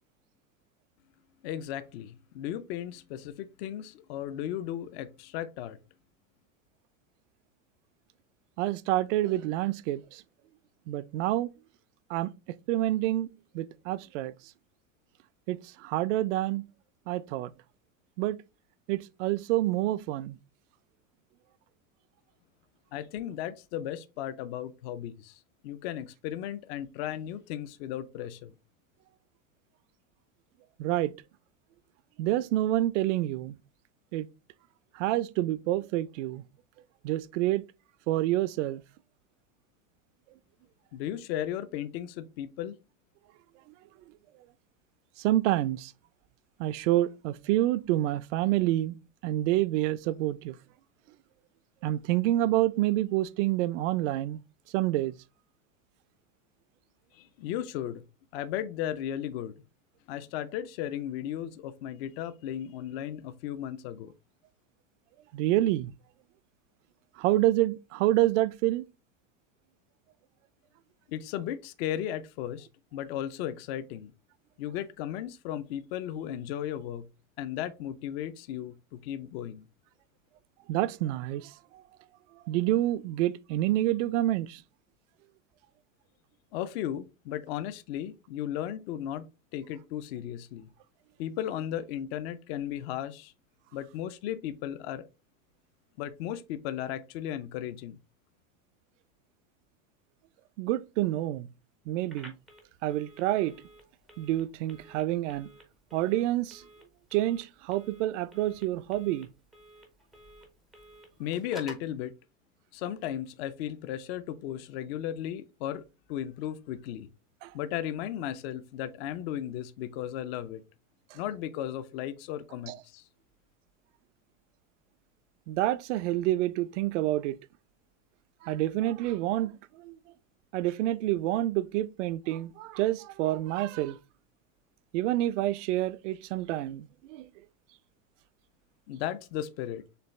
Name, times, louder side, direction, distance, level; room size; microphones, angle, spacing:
voice 1, 1.4-5.8 22.9-28.5 40.9-42.8 57.1-58.0 58.3-59.6 60.1-64.1 71.1-74.1 74.6-77.1 77.4-79.6 86.5-90.7 91.2-93.3 93.7-95.0 96.0-98.0 111.2-112.1 112.7-115.8 116.1-117.1 117.5-120.6 121.1-123.0 138.9-139.8, left 11 dB, 50° left, 0.5 m, -35 dB
voice 2, 8.6-10.2 10.9-11.5 12.1-12.3 12.7-13.3 13.5-14.3 15.5-16.6 17.1-17.5 18.2-18.4 18.9-20.4 30.8-31.1 32.2-33.6 34.1-34.3 34.9-36.4 37.0-37.6 38.1-38.8 45.2-45.9 46.6-49.0 49.2-50.6 51.8-54.4 54.7-55.2 65.3-65.9 67.2-68.8 80.7-81.5 82.5-84.6 100.6-101.5 101.9-102.4 102.8-103.5 104.2-105.5 105.9-106.6 107.1-109.3 117.4-117.5 121.1-121.2 122.7-122.8 125.5-127.4 128.4-129.9 130.5-134.0 134.9-137.3, right 15 dB, 60° right, 0.5 m, -28 dB
Telephone, 102.1-111.9, right 1 dB, ahead, 0.4 m, -53 dB
6.6 x 2.3 x 3.2 m
supercardioid pair, 160°, 41 cm